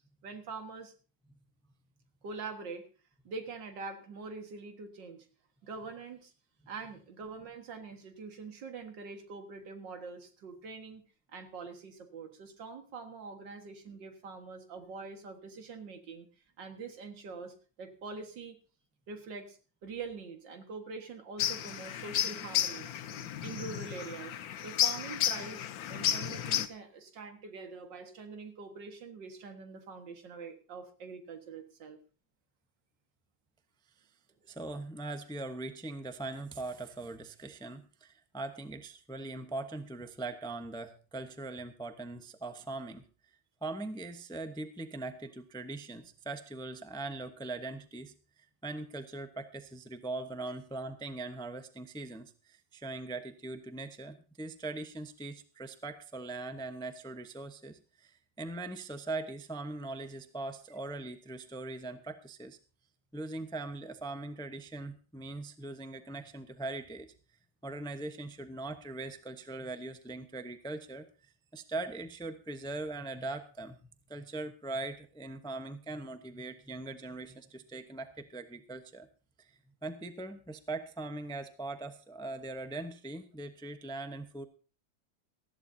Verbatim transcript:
When farmers collaborate, they can adapt more easily to change. Governance and governments and institutions should encourage cooperative models through training and policy support. So strong farmer organization give farmers a voice of decision making, and this ensures that policy reflects real needs, and cooperation also promotes social harmony in rural areas. So farming thrives when communities sta- stand together. By strengthening cooperation, we strengthen the foundation of, ag- of agriculture itself. So, as we are reaching the final part of our discussion, I think it's really important to reflect on the cultural importance of farming. Farming is uh, deeply connected to traditions, festivals, and local identities. Many cultural practices revolve around planting and harvesting seasons, showing gratitude to nature. These traditions teach respect for land and natural resources. In many societies, farming knowledge is passed orally through stories and practices. Losing family, farming tradition means losing a connection to heritage. Modernization should not erase cultural values linked to agriculture. Instead, it should preserve and adapt them. Cultural pride in farming can motivate younger generations to stay connected to agriculture. When people respect farming as part of uh, their identity, they treat land and food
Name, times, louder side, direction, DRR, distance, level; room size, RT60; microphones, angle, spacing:
voice 1, 0.2-0.9 2.2-2.9 3.3-5.3 5.6-6.3 6.7-11.0 11.3-16.3 16.6-18.6 19.1-22.9 23.4-24.4 24.6-32.0, right 4 dB, 75° right, 6 dB, 2.3 m, -44 dB
sound 1, 21.4-26.7, left 10 dB, 90° left, 1.5 m, -32 dB
voice 2, 34.4-43.0 43.6-48.1 48.6-62.6 63.1-67.1 67.6-73.7 74.1-79.1 79.4-79.5 79.8-84.4, right 2 dB, 5° left, 8 dB, 0.4 m, -41 dB
19.0 x 14.0 x 2.7 m, 0.35 s
omnidirectional pair, 2.0 m